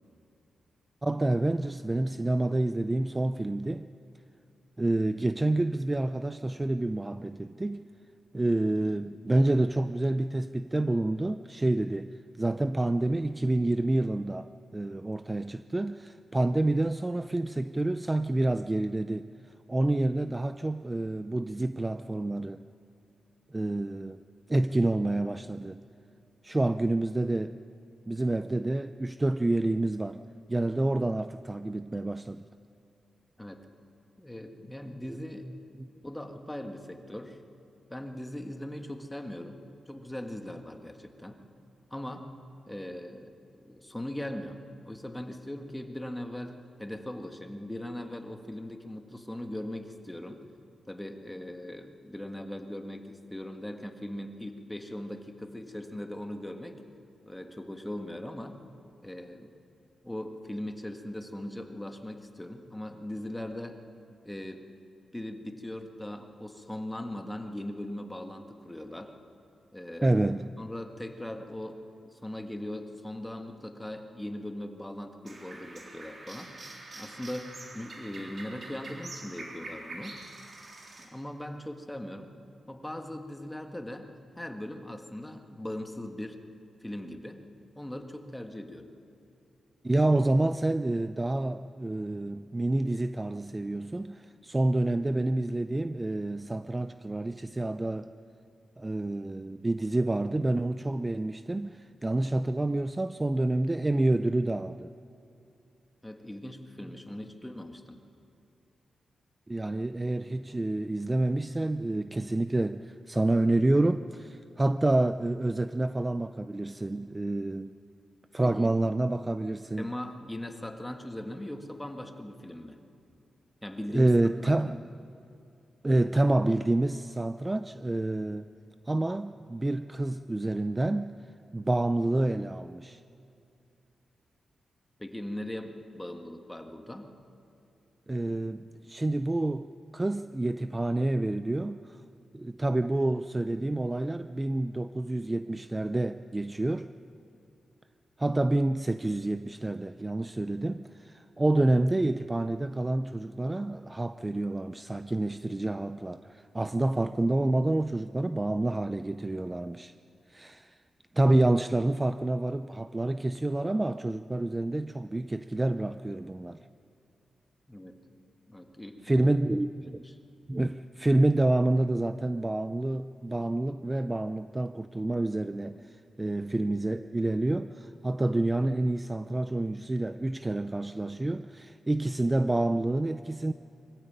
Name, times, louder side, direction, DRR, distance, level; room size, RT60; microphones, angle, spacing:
voice 1, 1.0-3.9 4.8-7.8 8.3-19.3 19.7-22.6 23.5-24.2 24.5-25.8 26.4-27.6 28.1-30.2 30.5-32.4 70.0-70.6 89.8-98.1 98.8-104.9 109.5-117.8 118.3-119.9 123.9-124.9 125.8-128.5 128.9-131.1 131.5-133.0 138.1-139.7 139.9-142.0 142.3-146.9 148.2-159.9 160.3-160.7 161.1-166.6 169.0-170.0 170.5-183.5, right 2 dB, 15° right, 11 dB, 0.4 m, -28 dB
voice 2, 34.2-35.5 36.0-37.4 37.9-41.4 41.9-42.3 42.6-43.3 43.6-50.4 50.9-56.8 57.2-58.6 59.0-59.5 60.0-63.8 64.2-64.6 65.1-69.1 69.7-70.2 70.6-76.5 76.9-80.2 81.0-82.3 82.7-86.4 86.8-87.4 87.7-88.9 106.0-108.0 118.4-118.7 119.8-122.8 123.6-124.2 124.5-124.8 135.0-137.1 167.7-168.0 168.5-169.3 169.8-170.1, left 1 dB, 10° left, 5 dB, 1.6 m, -40 dB
sound 1, 75.2-81.1, right 2 dB, 45° right, 3.5 m, -45 dB
23.5 x 15.0 x 9.1 m, 2.5 s
wide cardioid pair, 120°, 0 cm